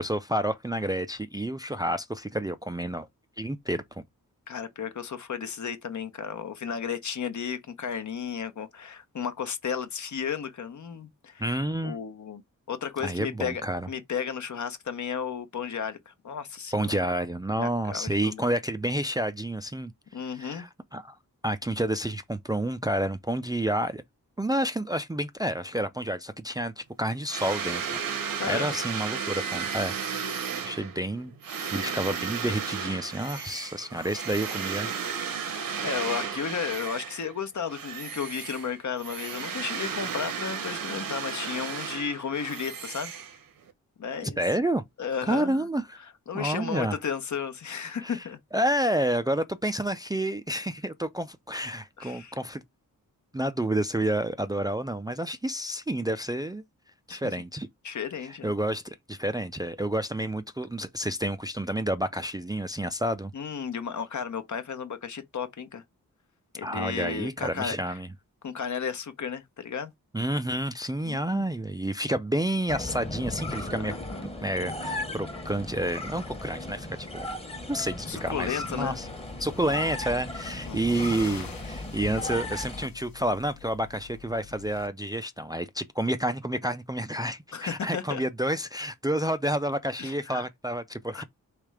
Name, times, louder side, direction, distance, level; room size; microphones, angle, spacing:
voice 1, 0.0-3.1 3.4-4.0 11.4-12.0 13.0-13.9 16.7-19.9 20.3-21.1 21.4-24.0 24.4-29.9 30.7-31.3 31.7-34.9 44.2-44.8 45.2-46.0 46.3-47.0 48.0-48.2 48.5-52.6 53.3-56.6 57.1-57.7 58.2-63.3 66.6-68.1 70.1-73.9 74.4-77.3 77.7-79.1 79.4-91.2, right 1 dB, 10° right, 0.4 m, -29 dB
voice 2, 4.5-11.4 11.8-12.4 12.7-13.6 13.9-16.9 17.6-18.4 20.1-20.7 28.4-28.7 35.8-43.1 44.0-44.4 45.0-45.7 46.3-48.4 52.0-52.3 57.1-57.2 57.8-58.5 63.3-65.8 66.5-68.0 68.4-69.9 71.0-71.4 73.7-74.3 78.1-79.0 80.7-81.0 87.5-88.2 90.0-90.5 91.1-91.2, left 7 dB, 60° left, 0.9 m, -33 dB
sound 1, 27.3-37.3 37.7-43.7, right 6 dB, 80° right, 1.0 m, -34 dB
sound 2, 72.7-82.9, left 1 dB, 15° left, 1.1 m, -36 dB
sound 3, 78.1-84.9, left 8 dB, 90° left, 1.0 m, -47 dB
3.4 x 3.2 x 4.7 m
wide cardioid pair, 85°, 34 cm